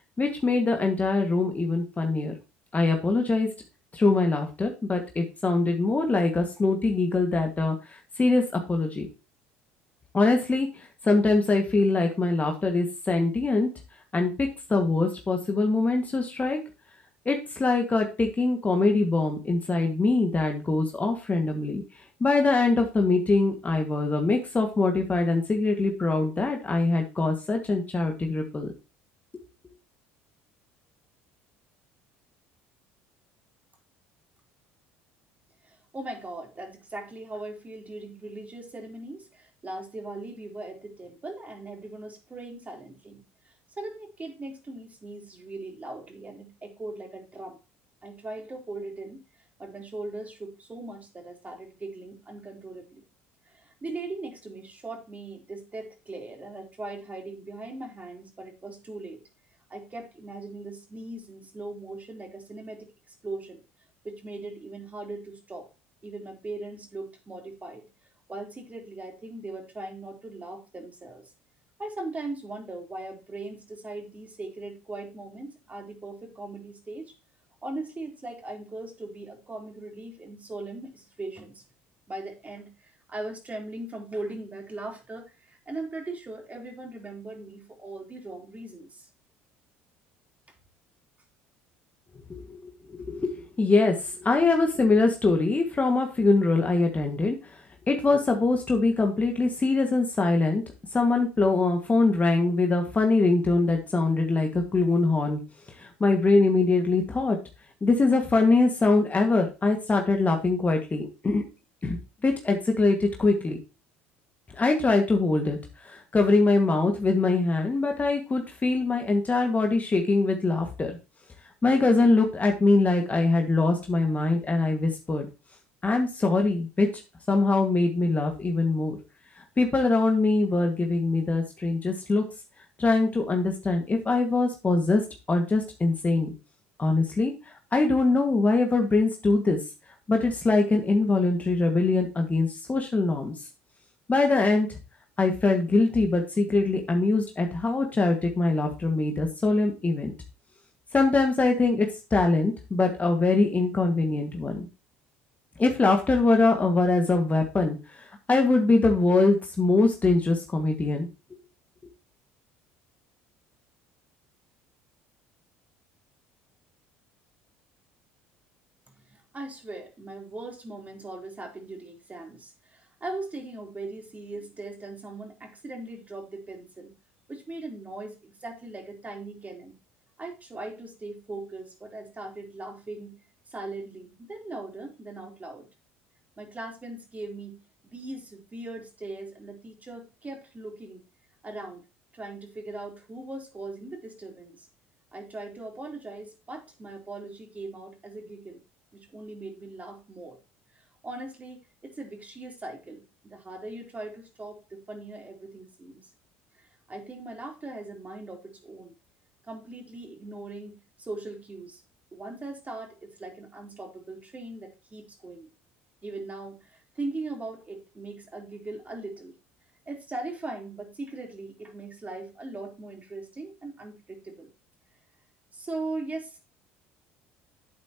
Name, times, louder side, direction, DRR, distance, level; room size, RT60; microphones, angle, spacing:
voice 1, 0.2-2.3 2.7-3.5 3.9-9.1 10.1-13.7 14.1-16.6 17.3-21.8 22.2-28.7 92.3-97.6 97.9-100.6 100.9-105.4 105.8-107.4 107.8-111.4 111.8-113.6 114.5-121.0 121.6-125.3 125.8-126.9 127.3-129.0 129.4-132.2 132.8-135.0 135.3-136.3 136.8-137.3 137.7-139.6 140.1-143.3 144.1-144.8 145.2-150.1 150.9-154.7 155.6-161.1, left 3 dB, 25° left, 3 dB, 2.1 m, -23 dB
voice 2, 35.6-47.6 48.0-53.0 53.4-59.2 59.7-62.9 63.2-63.6 64.0-65.7 66.0-67.9 68.3-71.3 71.8-77.1 77.6-81.6 82.1-89.1 169.1-176.9 177.3-179.8 180.2-185.7 186.4-191.0 191.4-191.8 192.1-194.7 195.1-198.6 198.9-200.4 200.7-206.1 206.6-209.0 209.4-211.8 212.1-215.5 216.0-219.3 219.9-224.5 225.5-226.4, right 2 dB, 25° right, 2 dB, 4.0 m, -39 dB
11.0 x 8.4 x 3.1 m, 0.29 s
figure-of-eight pair, 60°, 7 cm